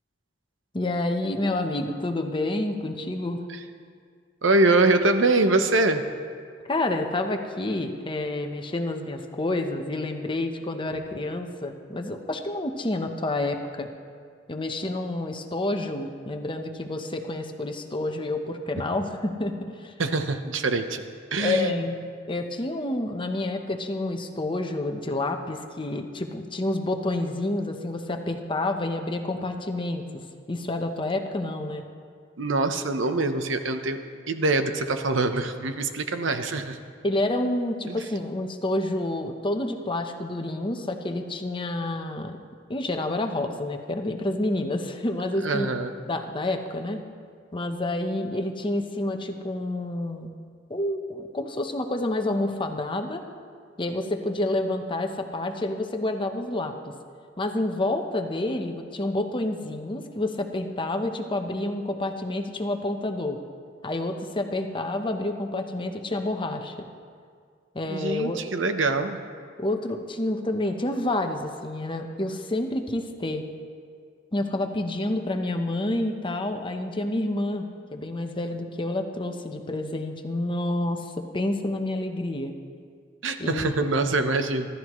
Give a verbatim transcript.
E aí, meu amigo, tudo bem contigo? Oi, oi, eu também, e você? Cara, eu tava aqui eh, mexendo nas minhas coisas e lembrei de quando eu era criança, mas eu acho que não tinha na tua época. Eu mexi num estojo, lembrando que você conhece por estojo e eu por penal. Diferente. É, eu tinha um, na minha época tinha um estojo de lápis que, tipo, tinha uns botõezinhos assim, você apertava e abria compartimentos. Isso é da tua época, não, né? Nossa, não mesmo, assim, eu não tenho ideia do que você tá falando. Me explica mais. Ele era um, tipo assim, um estojo todo de plástico durinho, só que ele tinha, em geral era rosa, né? Porque era bem para as meninas, mas assim, Aham. da, da época, né? Mas aí ele tinha em cima, tipo, um, um, como se fosse uma coisa mais almofadada, e aí você podia levantar essa parte e aí você guardava os lápis. Mas em volta dele tinham botõezinhos que você apertava e, tipo, abria um compartimento e tinha um apontador. Aí outro se apertava, abria o compartimento e tinha borracha. É, Gente, que o- legal. outro tinha também, tinha vários assim, era, eu sempre quis ter. E eu ficava pedindo para minha mãe e tal. Aí um dia minha irmã, que é bem mais velha do que eu, ela trouxe de presente. Nossa, pensa na minha alegria. E Nossa, eu imagino.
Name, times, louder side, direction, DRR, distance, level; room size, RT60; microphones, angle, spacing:
voice 1, 0.7-3.4 6.7-13.9 14.5-19.9 21.4-22.0 22.3-30.2 30.5-31.8 37.0-42.4 42.7-45.7 46.0-47.0 47.5-50.3 50.7-53.2 53.8-56.9 57.4-63.4 63.8-66.9 67.7-68.4 69.6-73.4 74.3-82.5 83.4-83.7, left 2 dB, 25° left, 5 dB, 0.9 m, -29 dB
voice 2, 4.4-6.0 20.0-21.0 21.3-21.8 32.4-36.8 37.9-38.0 45.4-45.9 67.9-69.2 83.2-84.7, right 2 dB, 90° right, 8 dB, 0.9 m, -24 dB
24.5 x 12.5 x 3.1 m, 2.1 s
head